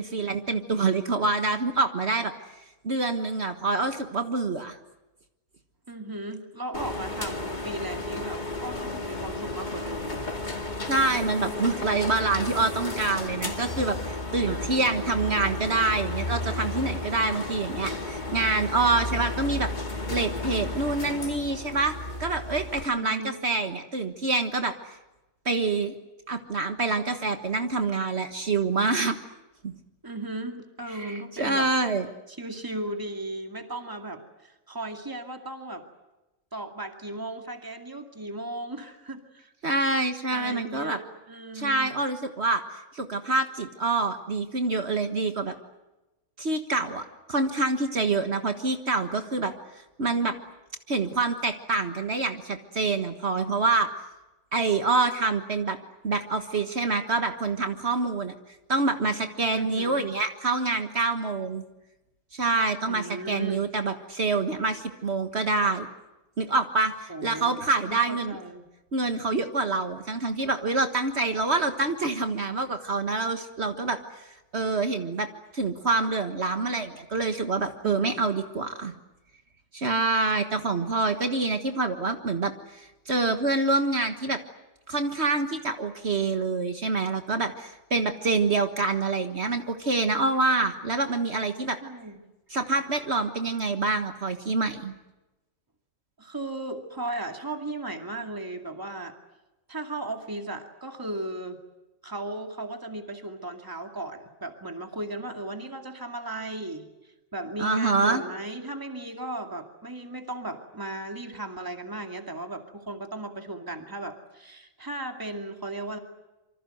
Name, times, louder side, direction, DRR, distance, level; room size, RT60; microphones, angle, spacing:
voice 1, 0.0-2.3 2.8-4.8 10.9-19.7 20.1-21.9 22.2-25.0 25.4-25.9 26.3-29.2 29.6-29.7 30.9-32.1 39.6-41.0 41.5-42.6 42.9-45.5 46.4-49.5 50.0-50.4 50.9-53.9 54.5-55.8 56.0-58.3 58.7-61.6 62.3-65.9 66.4-68.4 68.9-74.2 74.5-75.3 75.5-78.9 79.7-84.4 84.9-91.8 92.5-94.9 107.6-108.2, right 3 dB, 55° right, 7 dB, 1.8 m, -26 dB
voice 2, 5.9-10.3 14.4-15.2 22.9-23.4 30.0-31.7 32.3-35.8 36.5-39.5 40.3-41.9 59.6-60.2 62.9-63.7 67.1-68.6 77.8-78.2 91.8-92.2 96.2-99.1 99.7-101.6 102.0-106.9 107.3-116.0, right 1 dB, 15° right, 5 dB, 2.3 m, -36 dB
sound 1, 6.7-22.9, left 2 dB, 35° left, 2.4 m, -33 dB
27.0 x 25.0 x 8.0 m, 1.0 s
omnidirectional pair, 1.3 m